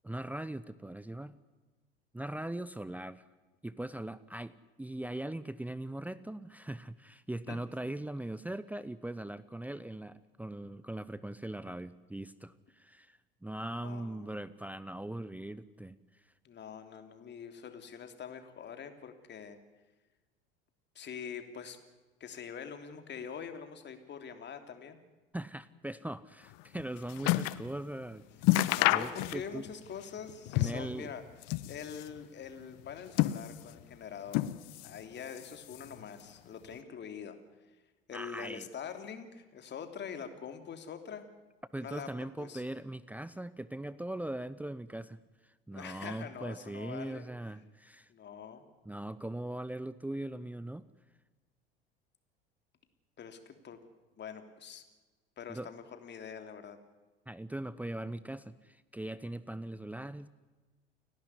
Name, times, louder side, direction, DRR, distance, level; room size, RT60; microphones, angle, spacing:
voice 1, 0.0-1.4 2.1-3.2 3.6-16.2 25.3-28.2 28.9-29.7 30.5-31.1 38.1-38.7 41.7-48.1 48.8-50.9 55.5-55.7 57.3-60.3, right 1 dB, 5° right, 15 dB, 0.8 m, -40 dB
voice 2, 13.8-14.4 16.4-19.6 20.9-21.8 22.2-25.0 28.7-31.2 31.7-34.5 34.8-37.4 38.1-41.2 41.8-42.1 42.4-42.6 45.7-47.2 48.1-48.6 53.2-53.8 54.2-54.8 55.4-56.8, left 7 dB, 35° left, 7 dB, 3.2 m, -44 dB
sound 1, 26.5-27.7 28.0-28.1 28.4-29.7 30.0-30.9 31.3-32.2 32.8-33.8 34.3-35.0 35.3-36.0 36.7-36.8, left 17 dB, 55° left, 1.0 m, -30 dB
29.5 x 12.0 x 9.8 m, 1.2 s
hypercardioid pair, 75°, 30 cm